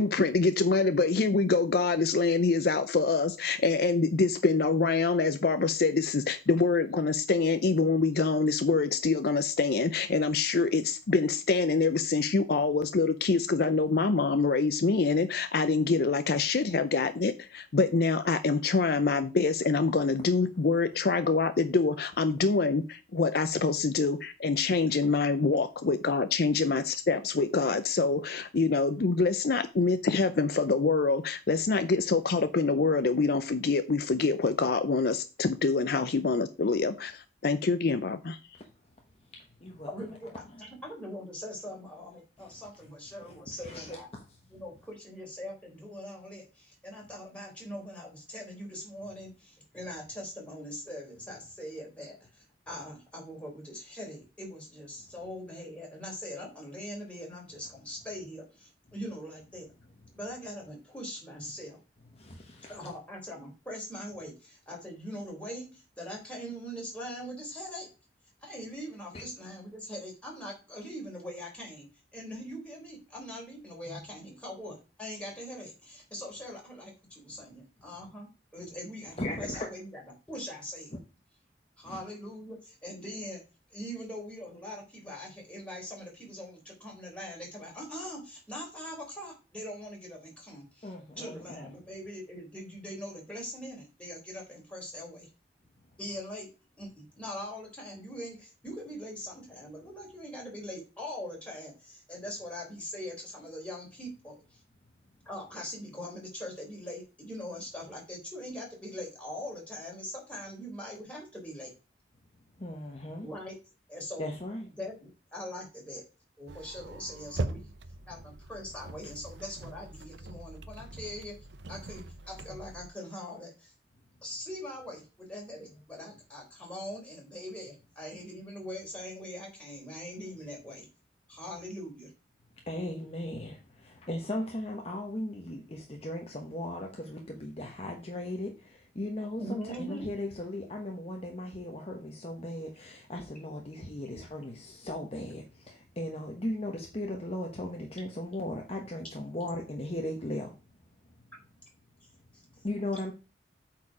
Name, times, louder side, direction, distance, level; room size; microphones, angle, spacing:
voice 1, 0.0-38.4, left 4 dB, 60° left, 0.5 m, -25 dB
voice 2, 39.9-44.1 44.5-59.7 60.1-61.8 62.7-67.9 68.4-80.9 81.8-83.4 83.7-95.3 96.0-96.5 96.8-104.6 105.3-111.7 113.2-113.6 113.9-114.3 114.8-116.0 116.4-117.6 118.1-121.4 121.7-123.7 124.2-130.9 131.3-132.1 139.4-140.0 152.3-152.4, equal, 5° left, 3.8 m, -42 dB
voice 3, 43.6-44.0 62.6-62.7 69.1-69.2 73.9-74.0 79.2-79.7 81.9-82.0 90.8-91.7 112.6-113.3 114.2-114.7 132.7-133.6 134.1-138.5 139.0-145.4 146.0-150.5 152.6-153.1, left 1 dB, 35° left, 1.1 m, -37 dB
sound 1, 116.5-122.9, right 2 dB, 85° right, 0.7 m, -41 dB
8.4 x 4.7 x 4.8 m
head